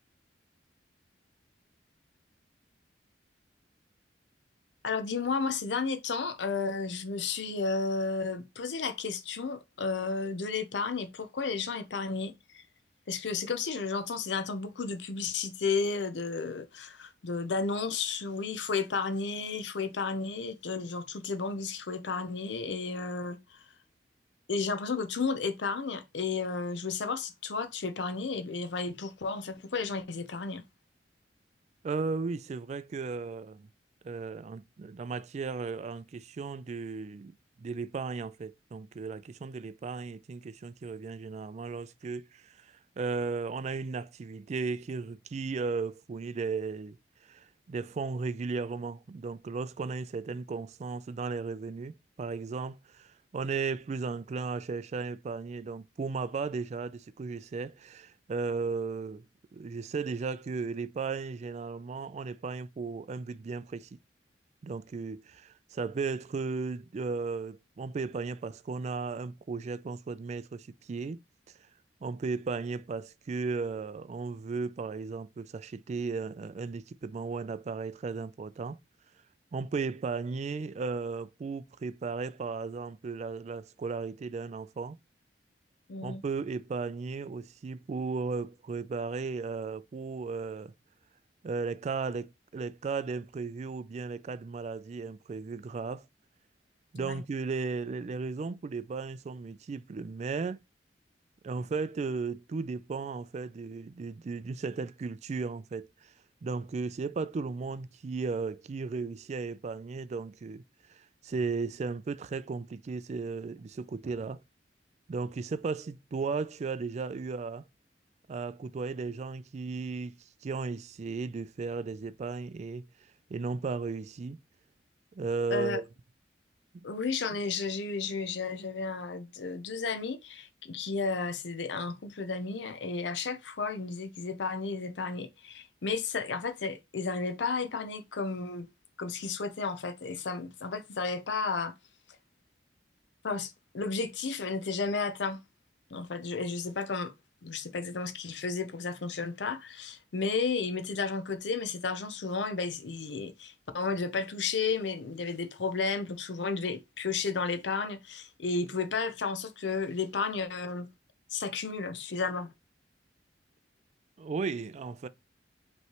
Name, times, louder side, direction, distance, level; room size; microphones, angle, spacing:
voice 1, 4.8-12.6 13.1-23.6 24.5-30.6 85.9-86.2 97.0-97.2 125.5-125.8 126.8-138.7 139.0-141.7 143.2-145.4 145.9-147.1 147.4-160.9 161.3-162.5, left 4 dB, 85° left, 0.6 m, -33 dB
voice 2, 31.8-33.7 34.0-47.0 47.2-59.3 59.5-63.9 64.6-71.2 72.0-78.8 79.5-85.0 86.0-90.7 91.4-96.0 96.9-100.6 101.4-106.1 106.4-110.6 110.9-114.4 115.1-117.6 118.3-122.8 123.3-124.4 125.1-125.8 126.7-126.9 164.2-165.1, right 4 dB, 40° right, 0.3 m, -35 dB
5.5 x 3.1 x 3.0 m
head